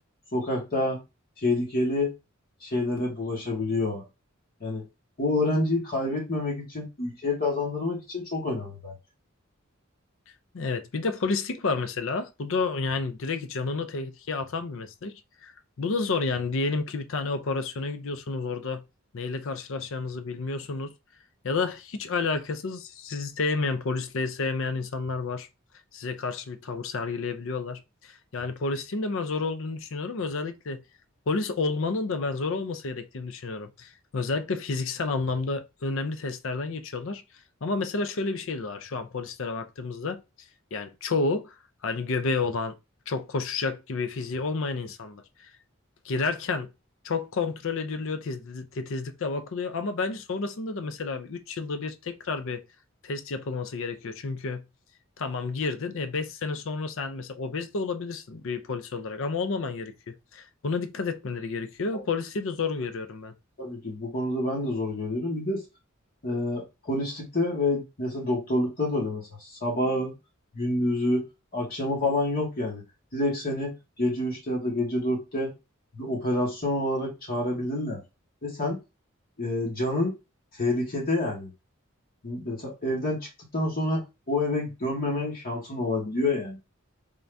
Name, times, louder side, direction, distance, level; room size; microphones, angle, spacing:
voice 1, 0.3-1.0 1.4-2.1 2.6-4.0 4.6-4.8 5.2-8.9 63.6-65.6 66.2-70.1 70.5-71.3 71.5-72.8 73.1-75.5 75.9-78.0 78.4-78.8 79.4-80.1 80.6-81.5 82.2-86.6, left 2 dB, 45° left, 1.3 m, -28 dB
voice 2, 10.5-15.5 15.8-18.8 19.1-20.9 21.4-25.5 25.9-30.8 31.3-37.2 37.6-40.2 40.7-42.7 43.1-45.5 46.0-46.7 47.0-52.6 53.0-54.6 55.2-63.3, left 4 dB, 70° left, 0.5 m, -30 dB
3.6 x 2.6 x 3.3 m
head